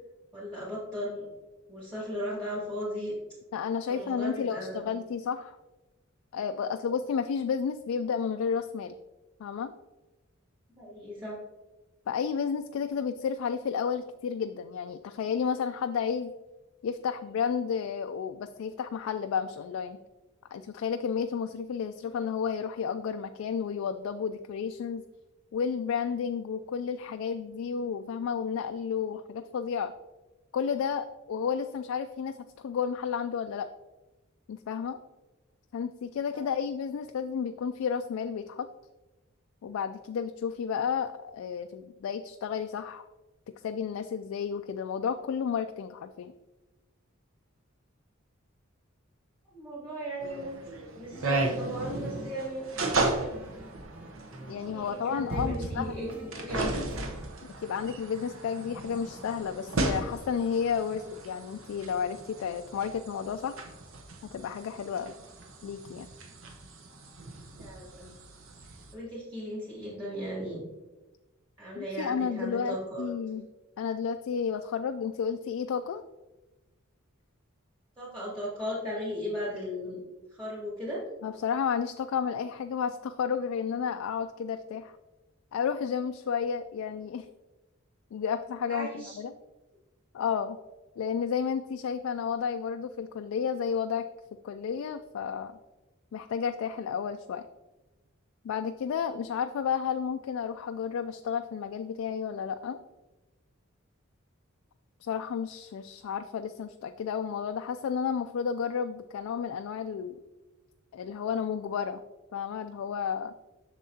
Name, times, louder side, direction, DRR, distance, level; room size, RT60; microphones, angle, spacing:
voice 1, 0.3-1.2 1.7-3.1 3.9-4.9 10.7-11.4 22.0-22.2 49.5-50.5 50.9-52.6 53.0-53.3 54.4-56.7 60.9-61.1 67.6-68.1 68.9-70.6 71.6-73.1 78.0-80.0 80.4-81.0 88.7-89.2, equal, 25° right, -9 dB, 2.5 m, -36 dB
voice 2, 3.5-5.6 6.3-8.9 9.4-9.7 12.1-16.3 16.8-20.0 20.5-25.0 25.5-29.9 30.5-33.7 34.5-35.0 35.7-38.7 39.6-43.0 43.6-46.3 54.5-56.0 57.6-63.5 64.3-65.1 65.6-66.1 71.8-73.5 73.8-76.0 81.2-85.0 85.5-87.3 88.1-89.3 90.1-90.6 91.0-94.1 94.4-95.6 96.1-97.5 98.4-102.8 105.0-110.2 110.9-112.0 112.3-113.3, left 7 dB, 70° left, 8 dB, 0.3 m, -32 dB
sound 1, 50.2-68.9, right 2 dB, 70° right, 0.9 m, -35 dB
sound 2, 51.1-52.3 52.7-54.5 55.3-55.5 55.9-57.3, right 1 dB, 5° right, 0.5 m, -49 dB
7.2 x 6.6 x 2.7 m, 1.1 s
head